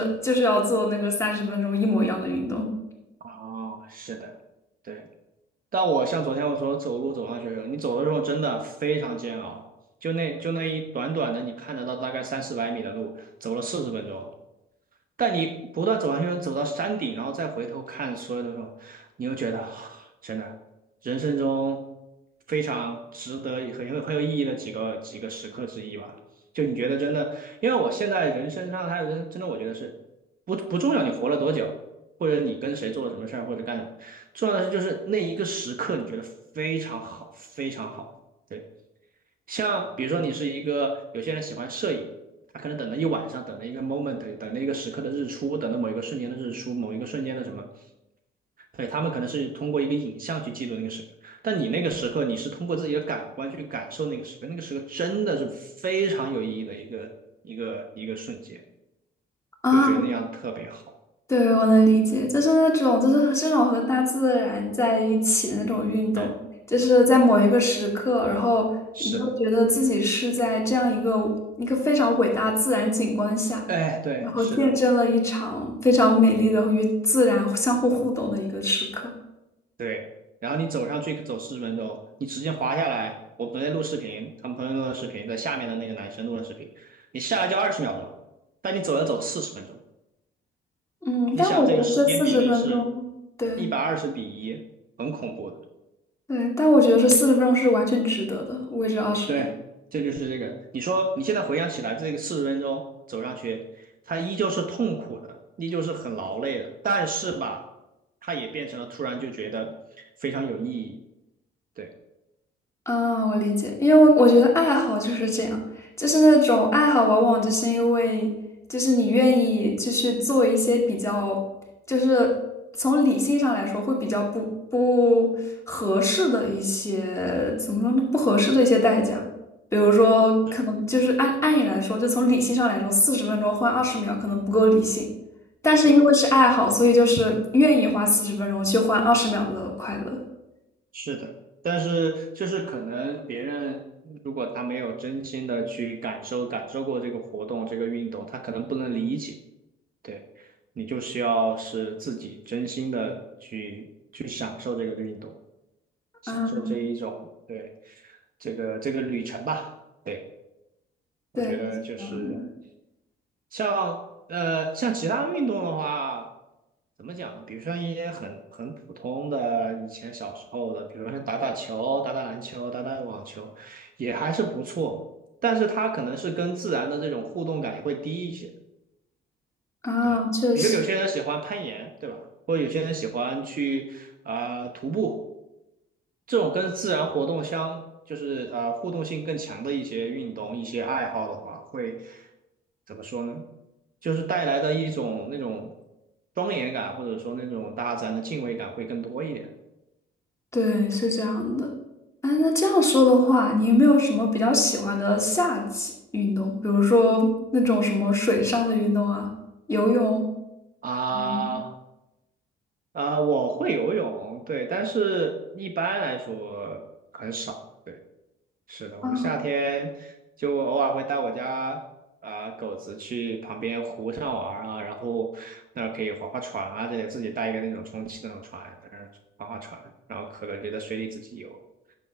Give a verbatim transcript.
就是要做那个三十分钟一模一样的运动。哦，是的，对。但我像昨天我说走路走上学，你走的时候真的非常煎熬，就那就那一短短的你看得到大概三四百米的路，走了四十分钟。但你不断走上去，走到山顶，然后再回头看所有的时候，你又觉得啊真的人生中非常值得很有很有意义的几个几个时刻之一吧。就你觉得真的，因为我现在人生上还有人真的，我觉得是不不重要你活了多久，或者你跟谁做了什么事儿，或者干什么，重要的是就是那一个时刻你觉得非常好，非常好。对，像比如说你是一个有些人喜欢摄影，他可能等了一晚上，等了一个 moment， 等了一个时刻的日出，等了某一个瞬间的日出，某一个瞬间的什么，对，他们可能是通过一个影像去记录那个时刻。但你那个时刻，你是通过自己的感官去感受那个时刻，那个时刻真的是非常有意义的一个一个一个瞬间，就觉得那啊，样特别好。对，我能理解，就是那种，就是这种和大自然在一起的那种运动，对，就是在某一个时刻，然后你是的，就觉得自己是在这样一个一个非常伟大的自然景观下，哎，对，然后是的，见证了一场非常美丽的与自然相互互动的一个时刻。对。然后你走上去走四十分钟，你直接滑下来。我昨天录视频，他们朋友录的视频，在下面的那个男生录的视频，你下来就二十秒钟，但你走要走四十分钟。嗯，你想这个但我觉得这时间比四十分例是钟，对一百二十比一，很恐怖的。对，但我觉得这四十分钟是完全值得的，为这二十分钟。对，这就是这个。你说你现在回想起来，这个四十分钟走上去，它依旧是痛苦的，依旧是很劳累的，但是吧，它也变成了突然就觉得非常有意义。对，啊，我理解，因为我我觉得爱好就是这样，就是那种爱好，往往就是因为就是你愿意就去做一些比较，就是从理性上来说会比较不不合适的一些怎么说呢？不合适的一些代价，比如说可能就是按按理来说，就从理性上来说，四十分钟换二十秒可能不够理性，但是因为是爱好，所以就是愿意花四十分钟去换二十秒的快乐。是的。但是就是可能别人如果他没有真心的去感受感受过这个活动这个运动，他可能不能理解。对，你就需要是自己真心的去去享受这个运动，享受这啊，一种对这个这个旅程吧。对，我觉对，得就是像呃像其他运动的话，怎么讲？比如说一些很很普通的以前小时候的，比如说打打球、打打篮球、打打网球，也还是不错。但是它可能是跟自然的这种互动感也会低一些。对，啊，确比如有些实。人喜欢攀岩，对吧？或者有些人喜欢去啊、徒步，这种跟自然活动相就是呃互动性更强的一些运动、一些爱好的话，会怎么说呢？就是带来的一种那种庄严感，或者说那种大自然的敬畏感会更多一点。对，是这样的。哎，那这样说的话，你有没有什么比较喜欢的夏季运动？比如说那种什么水上的运动啊，游泳。啊啊，我会游泳，对，但是一般来说很少，对。是的，我夏啊，天就偶尔会带我家啊、狗子去旁边湖上玩儿啊，然后那儿可以划划船啊，这里自己带一个那种充气的那种船，在那儿划划船，然后可乐就在水里自己游。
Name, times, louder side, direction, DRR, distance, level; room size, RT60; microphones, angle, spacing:
voice 1, 0.0-2.7 59.6-60.1 61.3-66.3 66.7-68.7 69.0-71.3 71.6-73.6 74.2-79.1 91.0-93.1 93.4-93.7 96.3-99.4 112.9-115.6 116.0-118.3 118.7-121.4 121.9-122.3 122.8-125.3 125.7-129.2 129.7-135.1 135.6-140.2 156.3-156.7 161.4-161.5 162.0-162.4 179.8-180.7 200.5-201.7 202.2-209.3 209.7-210.3 211.2-211.5 219.0-219.3, left 1 dB, 15° left, -1 dB, 2.3 m, -21 dB
voice 2, 3.2-4.3 4.8-5.0 5.7-9.6 10.0-14.3 15.2-20.5 21.0-21.8 22.5-26.2 26.5-29.9 30.5-31.8 32.2-38.1 38.5-38.6 39.5-42.1 42.5-47.7 48.7-57.1 57.4-58.6 59.7-60.8 66.2-66.3 68.9-69.3 73.7-74.7 79.8-80.1 80.4-88.1 88.6-89.8 91.3-92.8 93.6-94.6 95.0-95.6 99.3-99.5 99.9-107.6 108.2-111.0 111.8-111.9 130.5-130.6 135.7-136.0 140.9-141.3 141.6-149.4 150.0-150.5 150.8-153.9 154.1-155.3 156.2-159.7 160.1-160.2 161.3-162.4 163.5-164.0 164.3-166.3 167.0-175.0 175.4-178.5 180.0-180.2 180.5-185.2 186.3-192.3 192.9-193.4 194.0-195.7 196.4-199.5 210.8-211.7 212.9-216.8 217.1-217.6 217.9-218.0 218.7-221.8 222.2-229.1 229.4-229.8 230.1-231.6, right 4 dB, 45° right, 5 dB, 0.9 m, -29 dB
10.0 x 7.0 x 3.5 m, 0.93 s
cardioid pair, 90°, 20 cm